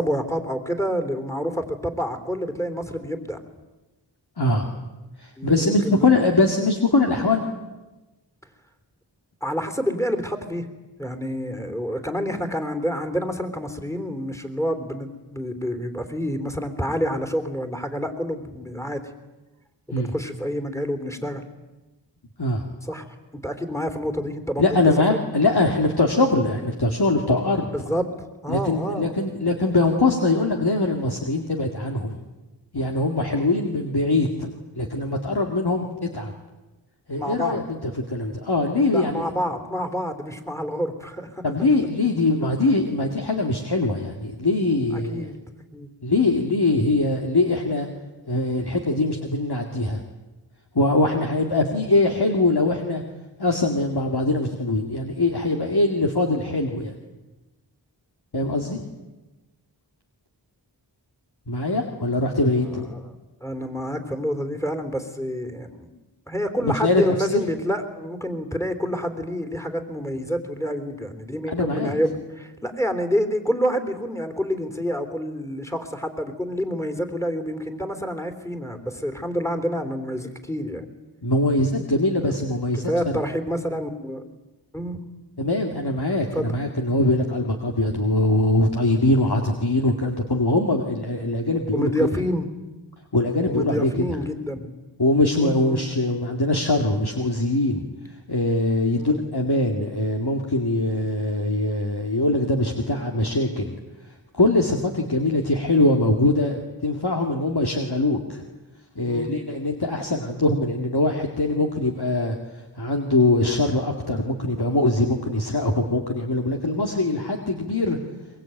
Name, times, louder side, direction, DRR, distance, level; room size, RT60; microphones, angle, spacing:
voice 1, 0.0-3.4 5.4-6.1 9.4-10.7 11.0-19.1 19.9-21.4 22.8-23.1 23.3-24.8 25.1-25.2 27.7-28.0 28.4-29.1 37.2-37.6 38.9-41.5 44.9-45.3 45.7-45.9 62.7-63.1 63.4-65.9 66.3-80.9 82.2-84.3 84.7-85.0 86.3-86.5 91.7-92.5 93.5-94.7 95.3-95.8 99.0-99.2 109.0-109.3, equal, 5° left, 8 dB, 3.4 m, -28 dB
voice 2, 4.4-4.7 5.2-7.4 19.9-20.1 22.4-22.6 24.6-27.7 28.5-32.2 32.7-34.5 34.7-36.3 37.1-39.2 41.4-45.3 46.0-47.9 48.2-50.0 50.7-53.0 53.4-57.0 58.3-58.8 61.5-62.9 66.6-67.4 71.5-71.9 81.2-82.9 85.4-91.9 93.1-93.9 95.0-97.8 98.3-103.8 104.4-108.4 109.0-112.4 112.8-118.0, left 2 dB, 60° left, 2 dB, 2.4 m, -22 dB
23.5 x 22.5 x 9.1 m, 1.1 s
wide cardioid pair, 45°, 44 cm